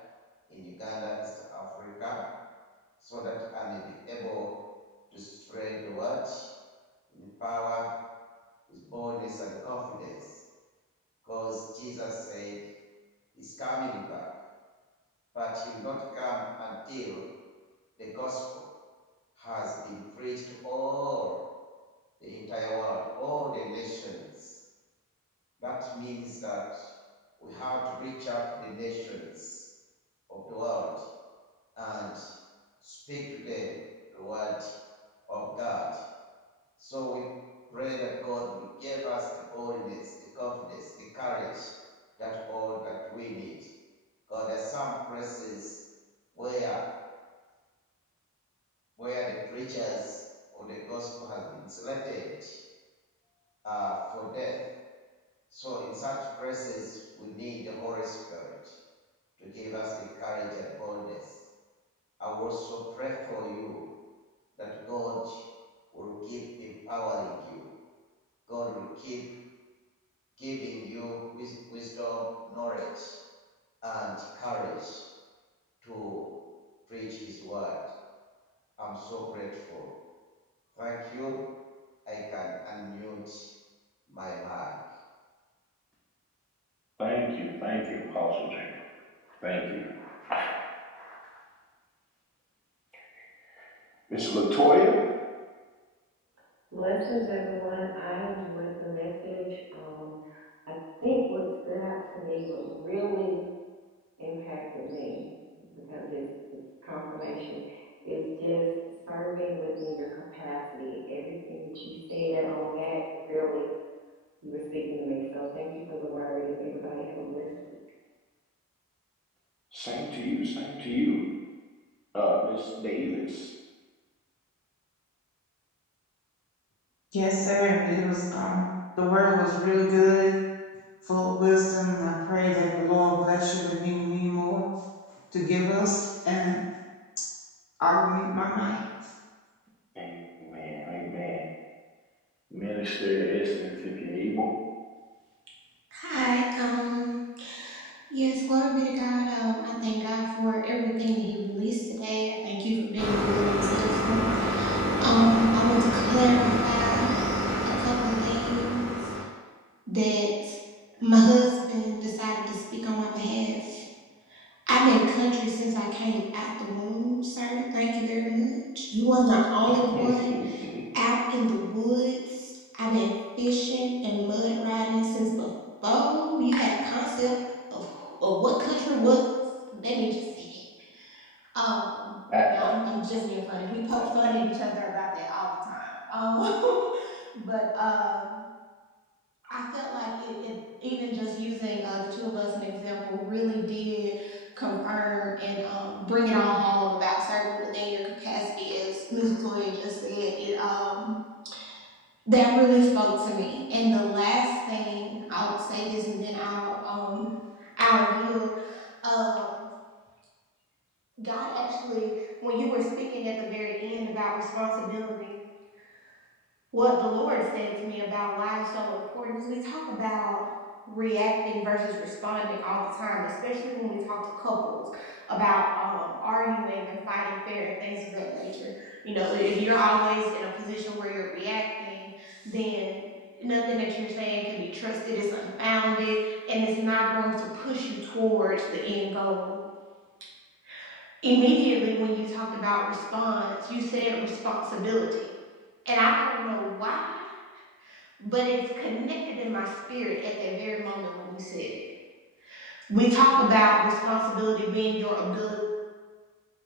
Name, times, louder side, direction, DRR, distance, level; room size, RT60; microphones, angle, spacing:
voice 1, 0.5-2.3 3.0-4.6 5.1-6.5 7.1-7.9 8.7-10.2 11.2-12.7 13.3-14.3 15.3-17.3 18.0-18.7 19.4-21.4 22.2-24.6 25.6-26.9 27.4-29.6 30.3-31.1 31.8-32.3 32.8-33.8 34.1-34.7 35.3-36.0 36.8-37.4 37.7-41.7 42.2-43.7 44.3-45.8 46.3-46.9 49.0-50.2 50.5-52.6 53.6-54.6 55.5-58.8 59.4-61.3 62.2-63.9 64.6-65.4 65.9-67.7 68.5-69.3 70.4-73.2 73.8-75.1 75.8-76.4 76.9-77.8 78.8-79.9 80.8-81.5 82.1-83.5 84.1-84.8, equal, 25° left, -9 dB, 0.8 m, -36 dB
voice 2, 87.0-88.8 89.4-90.5 90.9-91.2 93.2-93.3 93.6-93.7 94.1-95.0 119.7-121.2 122.1-123.5 140.0-141.4 142.5-144.5 169.7-170.8 182.3-182.8, left 1 dB, ahead, -8 dB, 0.3 m, -28 dB
voice 3, 96.7-103.5 104.2-105.3 105.6-106.2 106.8-108.6 109.1-113.7 114.4-117.7, equal, 80° right, -7 dB, 0.9 m, -33 dB
voice 4, 127.1-128.7 129.0-130.3 131.1-134.7 135.3-136.6 137.8-138.8, left 2 dB, 85° left, -6 dB, 0.4 m, -24 dB
voice 5, 145.9-157.3 157.8-158.9 159.9-160.6 161.0-163.9 164.3-170.7 170.9-172.5 172.8-173.1 173.4-175.5 175.8-177.3 177.7-179.2 179.8-180.6 180.9-181.3 181.5-182.2 182.5-188.4 189.4-190.6 190.8-201.2 201.4-201.9 202.3-207.3 207.6-209.7 211.2-215.4 216.7-220.5 220.9-233.0 233.4-239.6 240.7-245.3 245.9-247.3 247.8-251.8 252.4-255.6, equal, 55° right, -4 dB, 0.5 m, -27 dB
sound 1, 153.0-159.2, equal, 15° right, 1.1 m, -27 dB
2.9 x 2.0 x 2.4 m, 1.4 s
head